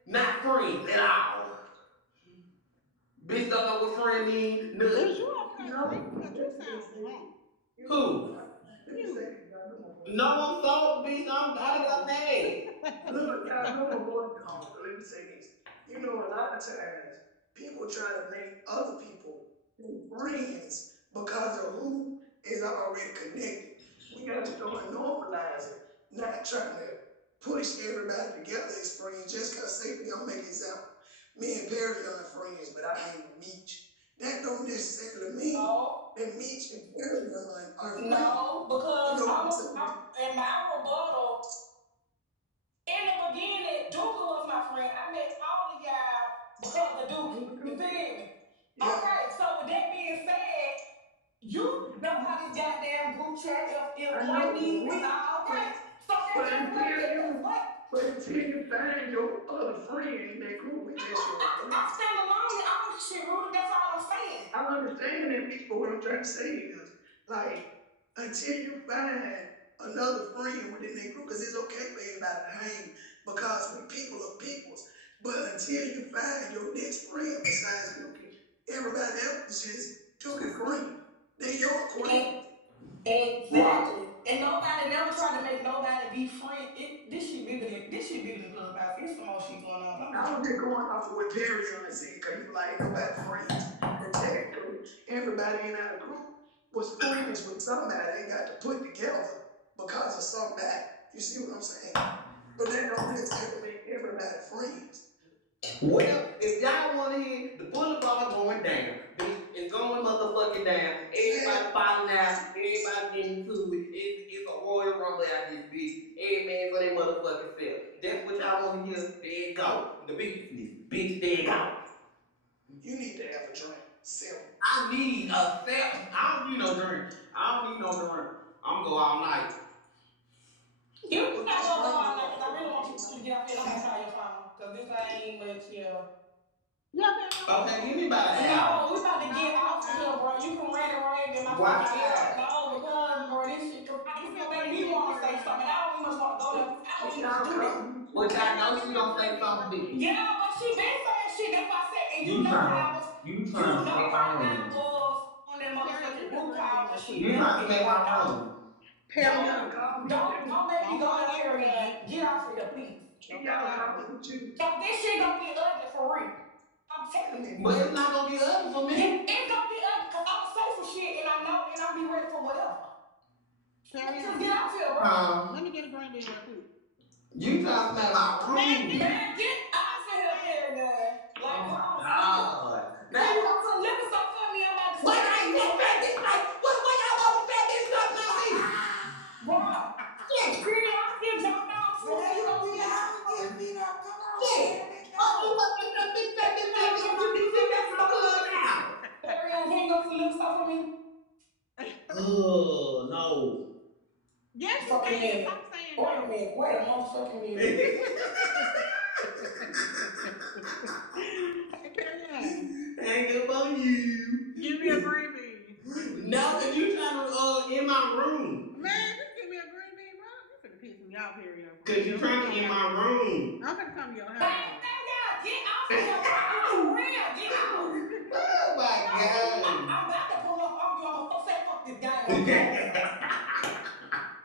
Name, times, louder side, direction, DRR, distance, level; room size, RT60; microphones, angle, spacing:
voice 1, 0.1-1.5 2.3-2.4 3.2-5.0 7.9-8.2 10.1-12.6 13.1-13.3 24.0-24.1 77.4-77.5 80.5-80.6 82.8-83.0 83.5-83.9 93.9-94.1 97.1-97.2 102.4-102.6 105.6-115.9 116.2-117.7 118.0-119.8 120.2-121.7 124.6-127.0 127.3-128.2 128.6-129.4 133.6-133.7 137.5-138.8 141.4-142.4 148.1-149.8 152.2-152.8 153.2-154.7 157.1-158.5 167.6-169.1 175.0-175.4 177.3-179.1 181.5-183.5 185.0-188.6 190.3-190.6 193.4-193.6 194.4-194.7 195.1-198.9 202.1-203.6 207.5-211.2 212.4-215.0 215.8-218.9 221.8-223.5 225.9-226.9 227.5-229.9 232.3-233.7, equal, 70° left, -4 dB, 1.1 m, -28 dB
voice 2, 4.9-7.2 8.9-9.2 11.6-12.1 12.4-12.5 12.8-13.1 13.6-13.7 136.9-138.1 139.2-140.2 142.7-143.6 144.2-145.7 148.4-150.0 155.8-157.2 158.8-159.8 160.8-162.0 163.3-164.0 173.9-174.5 175.5-176.6 178.4-180.0 180.3-180.6 199.3-199.4 201.8-202.3 204.5-206.3 207.8-208.8 209.4-209.5 210.0-212.7 214.5-216.3 218.7-222.8 223.6-224.8 227.9-228.6 229.4-229.9, left 7 dB, 90° left, 8 dB, 0.3 m, -36 dB
voice 3, 5.6-7.3 7.8-10.1 13.1-15.5 15.9-17.1 17.6-18.9 19.8-20.8 21.1-22.1 22.4-25.7 26.1-27.0 27.4-30.8 31.0-33.8 34.2-35.7 36.2-38.3 39.1-39.9 47.3-48.0 48.8-49.0 54.1-54.9 55.5-55.7 56.3-57.4 57.9-61.8 64.5-67.6 68.2-69.4 69.8-78.3 78.7-79.9 80.2-80.9 81.4-82.3 90.1-93.6 94.0-96.3 96.7-99.3 99.8-100.8 101.1-101.9 102.5-104.9 111.2-111.6 112.7-112.9 122.8-124.5 131.3-132.5 132.9-133.1 146.5-146.6 147.0-148.3 159.3-160.5 163.2-164.5 167.2-167.6 176.2-176.3, right 1 dB, 90° right, 0 dB, 0.7 m, -35 dB
voice 4, 35.5-35.9 38.0-39.9 40.1-41.3 42.9-46.3 46.6-48.2 48.8-50.7 51.4-55.7 56.1-57.6 61.1-64.5 82.0-82.3 83.0-90.4 131.0-132.8 133.1-136.0 138.3-147.7 149.9-153.0 153.5-155.2 155.5-158.3 159.1-159.6 160.0-163.0 164.6-166.3 166.9-167.6 168.9-172.9 174.0-175.1 178.9-181.1 181.4-182.4 183.2-186.0 189.4-189.9 190.6-193.0 193.2-193.3 195.4-195.5 196.6-198.3 199.2-200.8 204.9-205.5 206.0-207.6 224.4-227.9 229.0-232.7, equal, 40° right, -3 dB, 0.8 m, -30 dB
voice 5, 188.3-189.5 190.2-190.3 192.0-195.5, left 1 dB, 35° left, 0 dB, 0.5 m, -34 dB
3.0 x 2.0 x 3.1 m, 0.85 s
head